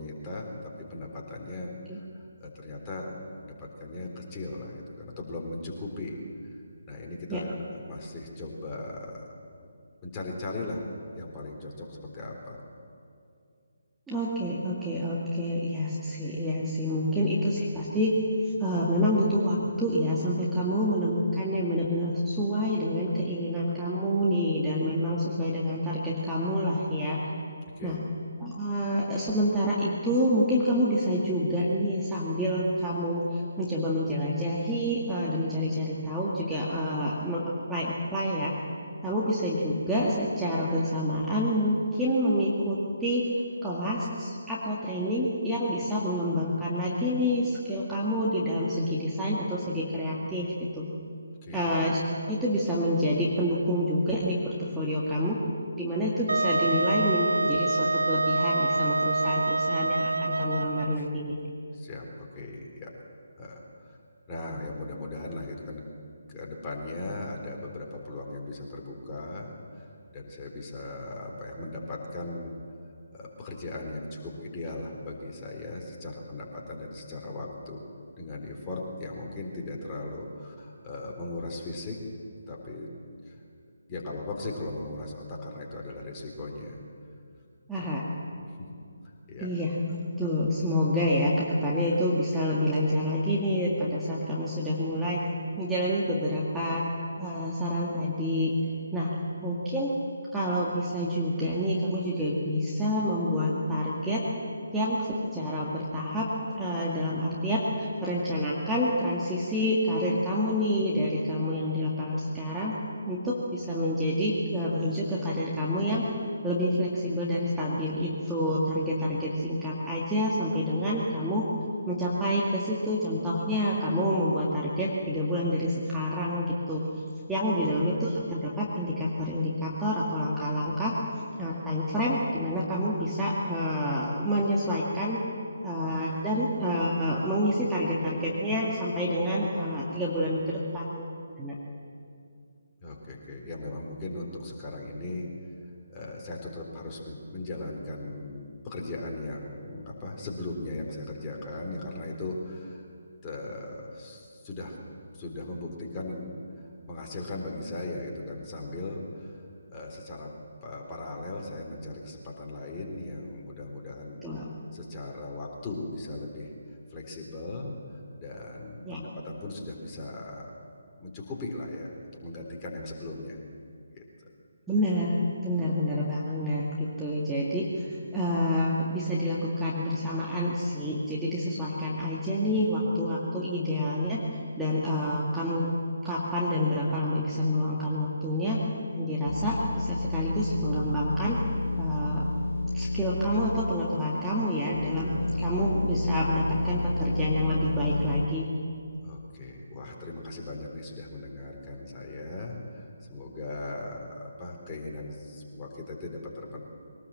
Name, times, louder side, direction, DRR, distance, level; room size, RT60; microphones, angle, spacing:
voice 1, 0.0-3.1 3.4-6.2 6.4-7.5 7.9-9.3 9.6-9.7 10.0-10.9 11.2-12.6 27.8-28.0 51.4-51.7 61.7-62.9 63.4-64.0 64.3-65.8 66.3-72.6 73.1-77.8 78.2-82.0 82.5-82.9 83.2-83.4 83.9-86.8 87.8-87.9 88.3-88.7 89.0-89.5 141.7-141.8 142.8-145.3 145.9-152.8 153.2-154.8 155.1-160.3 160.6-164.2 164.7-170.5 171.0-173.4 173.9-174.0 199.0-206.6, left 2 dB, 20° left, -1 dB, 3.8 m, -38 dB
voice 2, 14.1-18.2 18.6-27.2 27.8-28.0 28.4-37.4 37.7-38.5 39.0-50.9 51.5-55.4 55.8-61.4 87.7-88.0 89.4-95.2 95.6-96.8 97.2-98.6 98.9-99.9 100.3-104.2 104.7-106.3 106.6-112.8 113.1-116.0 116.4-121.4 121.9-126.8 127.3-130.9 131.4-135.2 135.6-141.0 141.4-141.6 164.2-164.5 168.9-169.0 174.7-185.7 186.0-188.6 188.9-191.4 191.8-192.3 192.7-195.1 195.4-198.5, equal, 5° right, -7 dB, 2.1 m, -28 dB
Wind instrument woodwind instrument, 56.3-61.0, right 3 dB, 70° right, 0.5 m, -26 dB
sound 1, 189.3-194.1 194.7-198.3, left 1 dB, 85° left, 1.0 m, -29 dB
23.0 x 19.0 x 7.7 m, 2.4 s
figure-of-eight pair, 145°, 0 cm